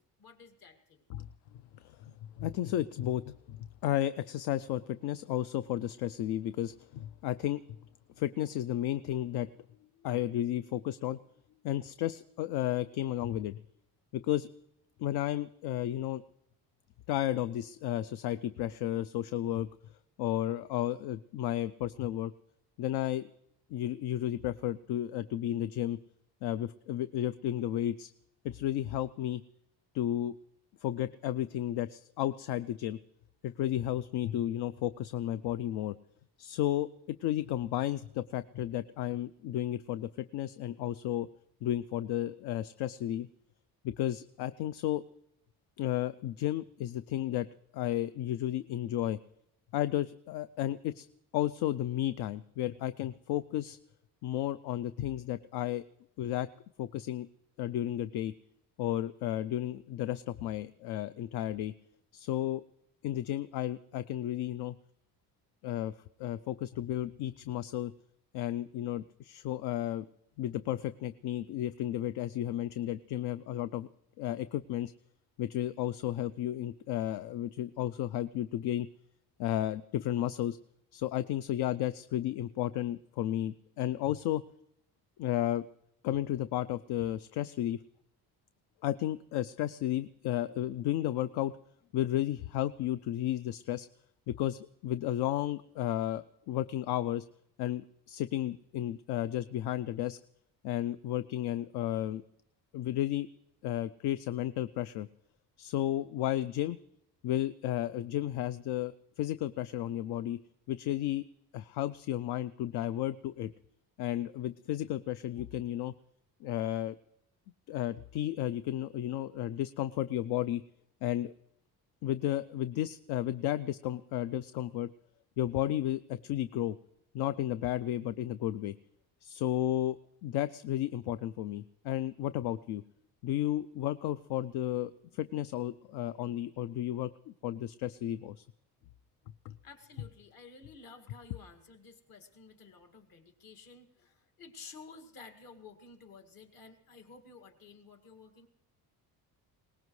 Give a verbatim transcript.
What is that thing? I think so. It's both. I exercise for fitness, also for the stress relief, because I think fitness is the main thing that I really focused on, and stress uh, uh, came along with it. Because when I'm, uh, you know, tired of this uh, society pressure, social work, or, or uh, my personal work, then I u- usually prefer to uh, to be in the gym, uh, with, with lifting the weights. It's really helped me to forget everything that's outside the gym. It really helps me to you know focus on my body more. So it really combines the factor that I'm doing it for the fitness and also doing for the uh, stress relief, because I think so uh, gym is the thing that I usually enjoy. I do, uh, and it's also the me time where I can focus more on the things that I lack focusing uh, during the day or uh, during the rest of my uh, entire day. So in the gym, I I can really you know uh, f- uh, focus to build each muscle and you know show uh, with the perfect technique lifting the weight, as you have mentioned that gym have a lot of uh, equipments which will also help you in uh, which will also help you to gain uh, different muscles. So I think so yeah, that's really important for me. And also uh, coming to the part of the stress relief, I think uh, stress relief, uh, uh, doing the workout will really help you to release the stress, because with a long uh, working hours and sitting in uh, just behind the desk and working and um we really uh, creates a mental pressure. So while gym will uh, gym has the physical pressure on your body, which really helps your mind to divert to it. And with physical pressure, you can you know uh, uh, t- uh, you can you know uh, discomfort your body, and with the with this uh, with that discom- uh, discomfort, your body will actually grow, not in a bad way but in a good way. So that's really important for me. And what about you? Do you work out for the fitness or, uh, only, or do you work for the stress relief also? Absolutely. I really loved how you answered this question with a lot of dedication. It shows that you're working towards it, and I hope you attain what you're working.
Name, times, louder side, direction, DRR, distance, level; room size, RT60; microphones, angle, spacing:
voice 1, 0.2-1.1 139.6-148.5, left 4 dB, 60° left, 5 dB, 2.2 m, -53 dB
voice 2, 1.7-7.6 8.2-9.5 10.0-11.2 11.6-13.6 14.1-14.5 15.0-16.2 17.1-19.7 20.2-22.3 22.8-23.3 23.7-26.0 26.4-28.1 28.4-29.4 29.9-30.4 30.8-33.0 33.4-35.9 36.4-41.3 41.6-43.3 43.8-45.0 45.8-47.5 47.7-49.2 49.7-51.1 51.3-53.8 54.2-55.8 56.2-56.5 56.8-57.3 57.6-58.3 58.8-61.7 62.1-62.6 63.0-64.7 65.6-65.9 66.2-67.9 68.3-70.1 70.4-73.9 74.2-74.9 75.4-78.9 79.4-80.6 80.9-84.4 85.2-85.7 86.0-87.8 88.8-91.5 91.9-93.9 94.3-97.3 97.6-100.2 100.6-102.2 102.7-103.3 103.6-105.1 105.6-106.8 107.2-110.4 110.7-111.2 111.5-113.5 114.0-115.9 116.4-117.0 117.7-120.6 121.0-121.3 122.0-124.9 125.4-126.8 127.1-128.7 129.2-130.0 130.2-132.8 133.2-138.5 139.4-139.5, left 12 dB, 80° left, 13 dB, 0.5 m, -33 dB
22.0 x 19.0 x 3.2 m, 0.76 s
cardioid pair, 135°, 38 cm